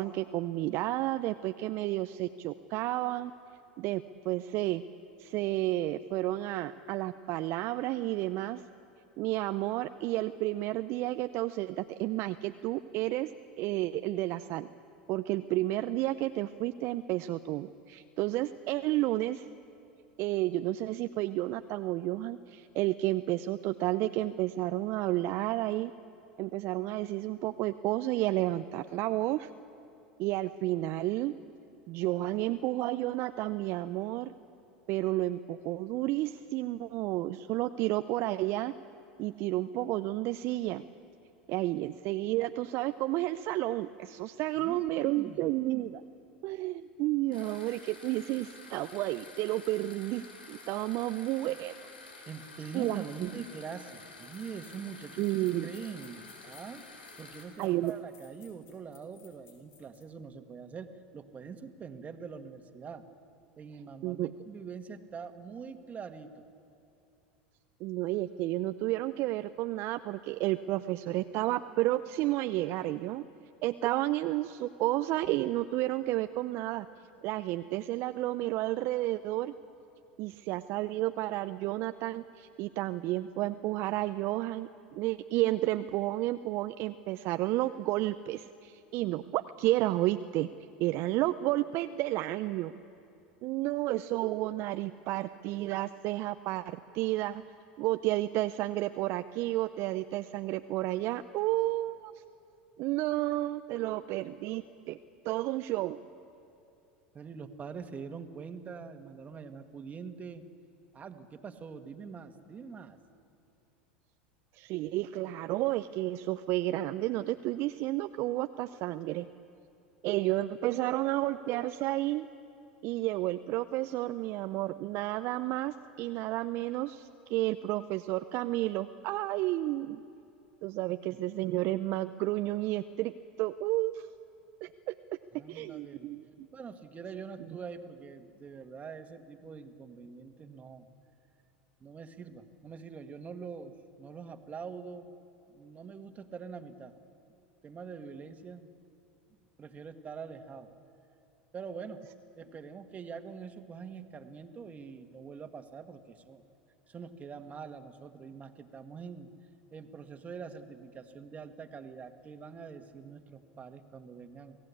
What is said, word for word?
que con miradas, después que medio se chocaban, después se, se fueron a, a las palabras y demás. Mi amor, y el primer día que te ausentaste, es más, es que tú eres eh, el de la sal, porque el primer día que te fuiste empezó todo. Entonces el lunes, eh, yo no sé si fue Jonathan o Johan el que empezó, total de que empezaron a hablar ahí, empezaron a decirse un poco de cosas y a levantar la voz, y al final Johan empujó a Jonathan, mi amor, pero lo empujó durísimo, eso lo tiró por allá y tiró un pocotón de silla. Y ahí enseguida, tú sabes cómo es el salón, eso se aglomeró enseguida. Mi amor, que tú dices, estaba ahí, te lo perdí, estaba más bueno. En el salón de clase, oye, esos muchachos se creen, ¿ah? ¿Por qué no se van para la calle o otro lado? Pero ahí en clase eso no se puede hacer, los pueden suspender de la universidad. En el manual de convivencia está muy clarito. No, y es que ellos no tuvieron que ver con nada porque el profesor estaba próximo a llegar, ellos estaban en su cosa y no tuvieron que ver con nada. La gente se le aglomeró alrededor y se ha sabido parar Jonathan y también fue a empujar a Johan, y entre empujón y empujón empezaron los golpes, y no cualquiera, oíste, eran los golpes del año. No, eso hubo nariz partida, ceja partida, goteadita de sangre por aquí, goteadita de sangre por allá. Uh, no, te lo perdiste, todo un show. Pero y los padres se dieron cuenta, mandaron a llamar pudiente, algo, ¿qué pasó? Dime más, dime más. Sí, claro, es que eso fue grande, no te estoy diciendo que hubo hasta sangre. Ellos empezaron a golpearse ahí y llegó el profesor, mi amor, nada más y nada menos que el profesor Camilo. ¡Ay! Tú sabes que ese señor es más gruñón y estricto. ¡Uf! Bueno, siquiera yo no estuve ahí porque de verdad ese tipo de inconvenientes no, no me sirva, no me sirva. Yo no los, no los aplaudo, no me gusta estar en la mitad. Temas de violencia, prefiero estar alejado. Pero bueno, esperemos que ya con eso cojan escarmiento y no vuelva a pasar porque eso, eso nos queda mal a nosotros y más que estamos en, en proceso de la certificación de alta calidad. ¿Qué van a decir nuestros pares cuando vengan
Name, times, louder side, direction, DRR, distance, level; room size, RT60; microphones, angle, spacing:
voice 1, 0.0-3.3 3.8-4.8 5.2-8.6 9.2-13.3 13.6-14.7 15.1-19.5 20.2-25.9 26.4-29.5 30.2-31.3 31.9-34.3 34.9-38.7 39.2-40.8 41.5-46.0 46.4-51.7 52.7-53.3 55.2-55.7 57.6-57.9 64.0-64.3 67.8-73.2 73.6-76.9 77.2-79.5 80.2-90.5 90.8-92.7 93.4-97.4 97.8-102.1 102.8-104.6 104.9-105.0 105.2-106.0 114.5-119.3 120.0-122.3 122.8-130.0 130.6-133.1 133.4-134.1 134.6-134.9 135.5-136.5, right 16 dB, 55° right, 10 dB, 0.6 m, -31 dB
voice 2, 44.6-45.5 52.3-55.3 55.6-56.9 57.2-63.0 63.6-66.5 107.1-110.5 110.9-113.0 130.9-131.0 135.3-136.1 136.5-140.9 141.8-145.1 145.5-146.9 147.6-148.7 149.6-150.7 151.5-156.5 156.9-159.3 159.7-164.6, right 6 dB, 30° right, 8 dB, 1.8 m, -44 dB
sound 1, 47.3-57.4, left 3 dB, 90° left, 4.5 m, -50 dB
sound 2, 54.2-60.1, left 7 dB, 55° left, 5.5 m, -60 dB
27.5 x 17.5 x 8.5 m, 2.7 s
hypercardioid pair, 85°, 5 cm